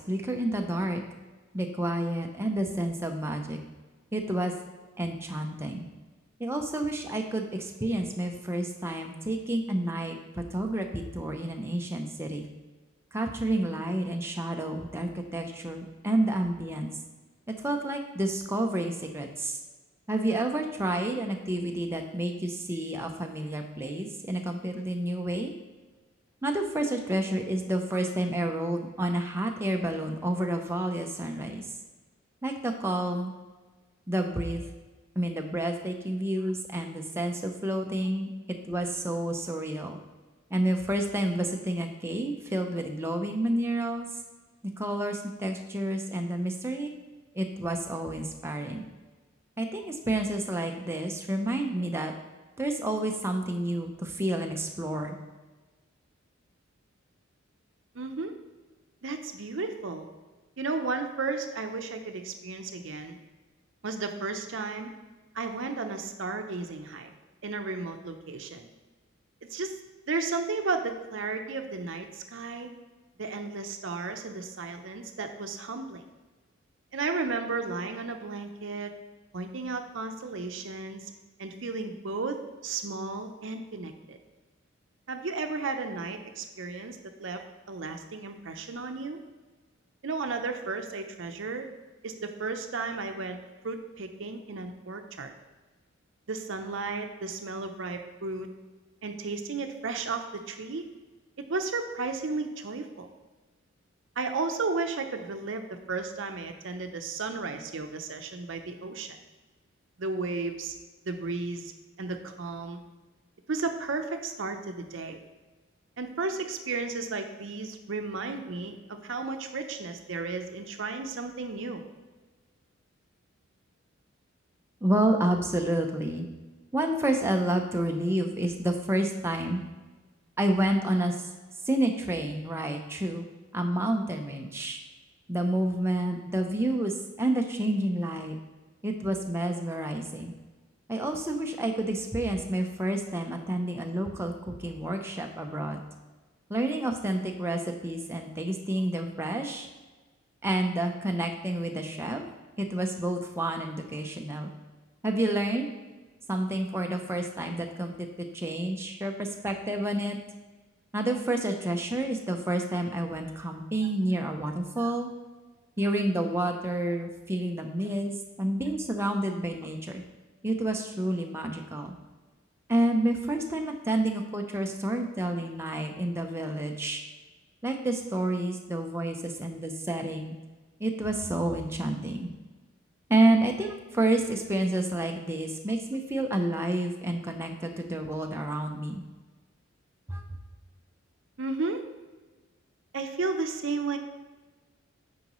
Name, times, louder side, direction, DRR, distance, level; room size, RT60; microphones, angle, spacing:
voice 1, 0.1-1.0 1.5-3.6 4.1-4.5 5.0-5.9 6.4-12.5 13.1-16.9 17.5-19.6 20.1-25.5 26.4-31.7 32.4-33.3 34.1-34.6 35.2-38.3 38.7-40.0 40.5-44.1 44.6-46.9 47.3-48.8 49.6-52.1 52.6-55.2 124.8-126.3 126.7-129.6 130.4-131.3 131.7-133.3 133.5-134.8 135.3-138.4 138.8-140.3 140.9-145.8 146.5-149.7 150.4-152.2 152.6-154.5 155.0-155.7 156.3-157.9 158.3-160.2 160.9-165.1 165.8-170.0 170.4-172.0 172.7-177.0 177.6-180.3 180.8-182.3 183.1-189.0 190.1-190.2, right 1 dB, 15° right, 3 dB, 0.6 m, -29 dB
voice 2, 57.9-58.3 59.0-60.1 60.6-63.2 63.8-64.9 65.3-67.1 67.4-68.7 69.5-69.8 70.1-72.7 73.2-76.0 76.9-78.9 79.3-81.1 81.4-82.4 82.6-84.2 85.1-87.4 87.7-89.2 90.0-91.7 92.0-93.4 93.6-95.3 96.3-98.5 99.0-100.8 101.4-103.1 104.2-109.2 110.0-110.7 111.0-111.7 112.0-112.8 113.5-115.2 116.0-121.8 191.4-191.8 192.9-194.0, right 3 dB, 70° right, 6 dB, 0.7 m, -33 dB
9.4 x 4.8 x 3.0 m, 1.3 s
head